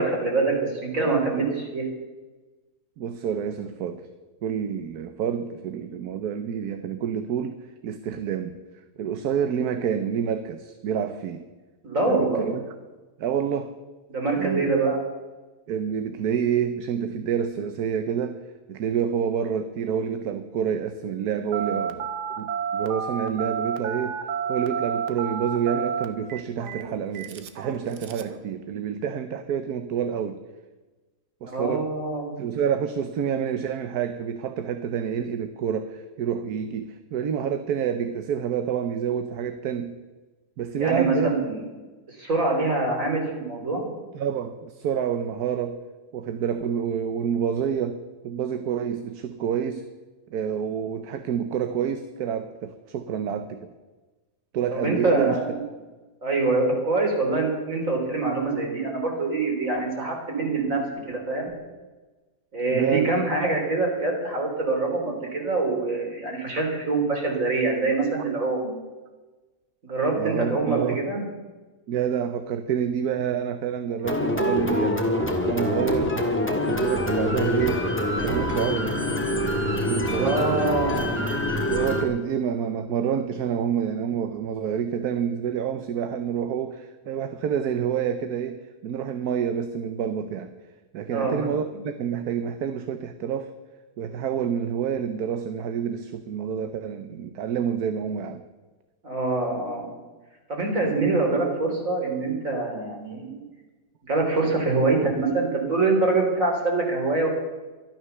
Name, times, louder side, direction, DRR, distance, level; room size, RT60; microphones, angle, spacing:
voice 1, 0.0-1.8 11.8-12.4 14.1-15.0 31.4-32.5 40.8-41.6 42.2-43.9 54.7-55.6 56.2-60.8 61.1-61.5 62.5-68.7 69.8-71.2 80.1-81.2 91.1-91.4 99.0-99.9 100.5-103.4 104.0-107.3, right 3 dB, 55° right, 0 dB, 3.9 m, -25 dB
voice 2, 3.0-4.1 4.4-8.6 9.0-11.5 12.1-12.6 13.2-13.7 14.3-14.7 15.7-18.4 18.7-22.1 22.4-24.2 24.5-30.4 31.4-31.9 32.4-40.0 40.6-41.4 44.1-45.8 46.1-49.9 50.3-53.7 54.5-55.4 62.7-63.3 68.1-68.2 70.2-71.0 71.9-75.0 75.5-76.2 76.5-77.9 78.2-79.0 79.8-80.5 81.7-90.5 90.9-93.5 94.0-98.4 100.8-101.0, right 8 dB, 75° right, 9 dB, 1.3 m, -28 dB
Telephone, 21.5-28.4, right 7 dB, 90° right, 1.7 m, -30 dB
sound 1, 74.0-82.0, left 1 dB, 10° left, 1.7 m, -25 dB
12.5 x 12.0 x 6.8 m, 1.2 s
omnidirectional pair, 1.7 m